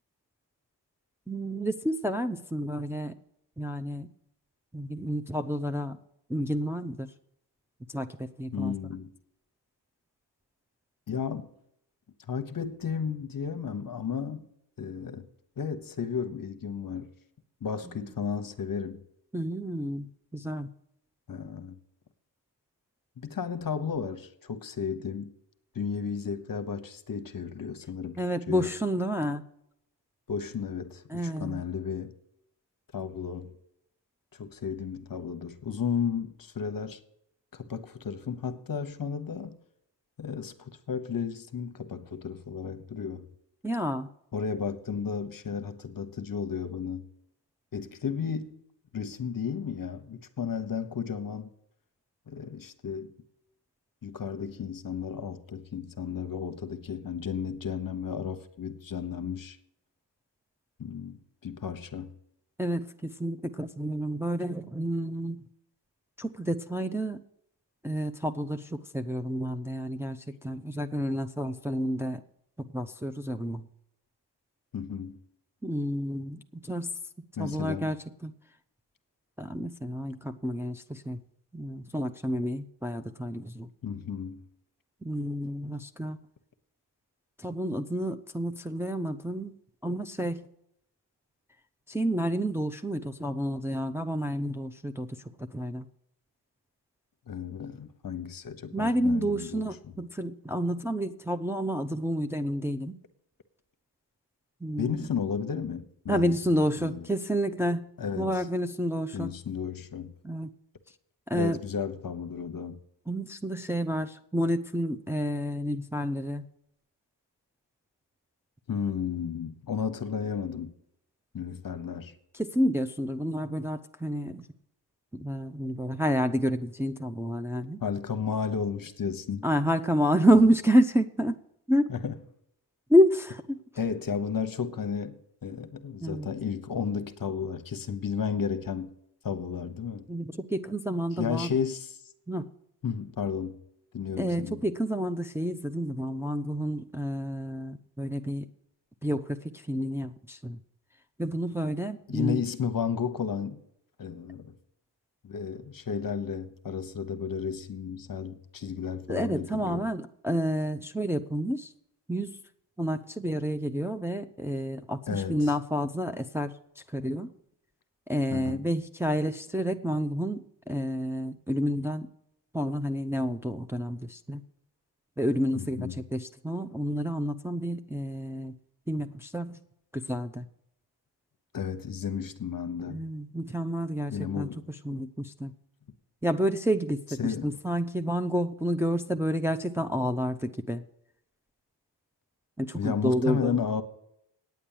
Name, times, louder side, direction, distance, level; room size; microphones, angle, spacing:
voice 1, 1.3-3.1 3.6-4.1 4.7-6.0 6.3-7.1 7.9-8.7 19.3-20.7 28.2-29.4 31.1-31.6 43.6-44.1 62.6-65.4 66.2-67.2 67.8-72.2 72.6-73.7 75.6-76.9 77.4-78.0 78.2-78.3 79.4-81.2 81.5-83.7 85.0-86.2 87.4-89.6 89.8-90.4 91.9-95.2 95.5-95.8 98.7-103.0 104.6-105.1 106.1-107.9 108.2-109.3 110.2-110.5 111.3-111.6 113.1-116.4 122.3-124.5 125.1-127.8 129.4-131.4 131.7-131.9 132.9-133.6 136.0-136.3 140.1-141.5 142.3-142.5 144.2-148.4 149.0-150.6 151.2-152.4 159.1-161.7 162.1-162.4 162.8-166.5 166.9-167.3 168.1-172.1 172.5-174.4 175.2-178.5 178.9-179.6 179.9-180.5 182.9-185.5 186.2-190.8 192.6-193.6, equal, 5° right, 0.6 m, -29 dB
voice 2, 8.5-9.1 11.1-11.5 12.3-14.5 14.8-15.3 15.6-17.1 17.6-19.0 21.3-21.8 23.2-25.3 25.7-28.2 28.5-28.7 30.3-32.1 32.9-33.6 34.3-37.0 37.5-39.6 40.2-43.3 44.3-47.0 47.7-48.6 48.9-51.5 52.3-53.1 54.0-59.6 60.8-61.2 61.4-62.1 74.7-75.2 77.4-77.9 83.8-84.4 97.3-99.7 104.8-106.3 106.8-107.1 108.0-108.3 109.1-110.1 111.3-112.8 118.7-120.7 121.3-122.1 127.8-129.4 131.9-132.2 133.8-138.9 139.2-140.1 141.2-142.0 142.8-143.6 143.9-144.6 152.1-153.6 154.0-154.5 155.2-159.8 165.1-165.5 168.3-168.7 175.6-176.0 181.5-183.0 184.1-184.6 187.2-187.6 192.7-193.8, left 7 dB, 50° left, 1.0 m, -33 dB
9.3 x 8.5 x 7.3 m
cardioid pair, 75°, 44 cm